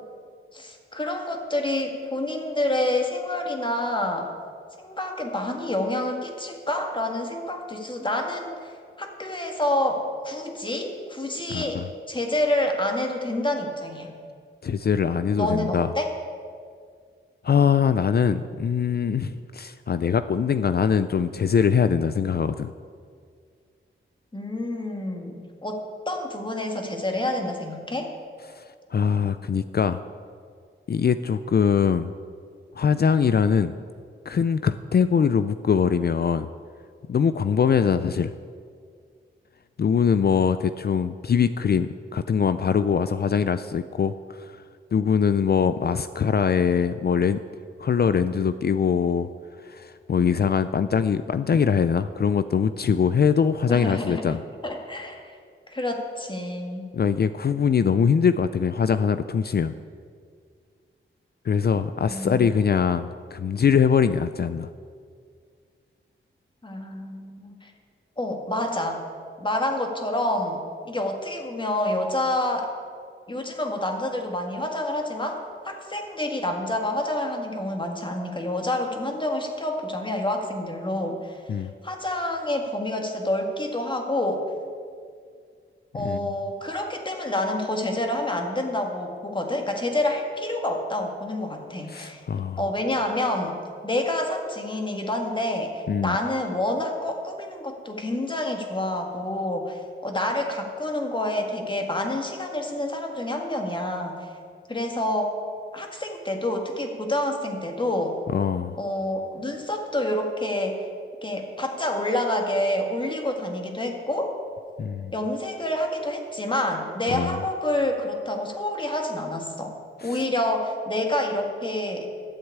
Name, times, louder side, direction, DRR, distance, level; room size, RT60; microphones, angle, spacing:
voice 1, 0.5-4.3 4.8-8.7 9.0-14.1 15.3-16.1 24.3-28.1 53.7-54.3 54.6-55.2 55.7-56.9 62.0-62.6 66.6-67.7 68.2-69.0 69.4-72.7 73.3-75.4 75.6-81.4 81.8-84.4 85.9-92.2 92.6-93.6 93.8-104.3 104.7-105.3 105.7-108.2 108.8-110.9 111.2-114.3 115.1-119.7 120.0-122.1, left 1 dB, 25° left, 2 dB, 1.9 m, -28 dB
voice 2, 11.5-11.9 14.6-15.9 17.4-22.7 28.6-28.7 28.9-30.0 30.9-32.1 32.8-33.7 34.3-36.5 37.1-38.3 39.8-44.5 44.9-47.4 47.8-49.3 49.6-54.4 56.9-59.7 61.5-64.7 81.5-81.7 86.0-86.3 91.9-92.6 95.9-96.2 108.3-108.8 114.8-115.1 117.1-117.4 120.0-120.2, left 7 dB, 50° left, 12 dB, 0.4 m, -22 dB
13.0 x 8.0 x 8.7 m, 2.1 s
wide cardioid pair, 105°, 21 cm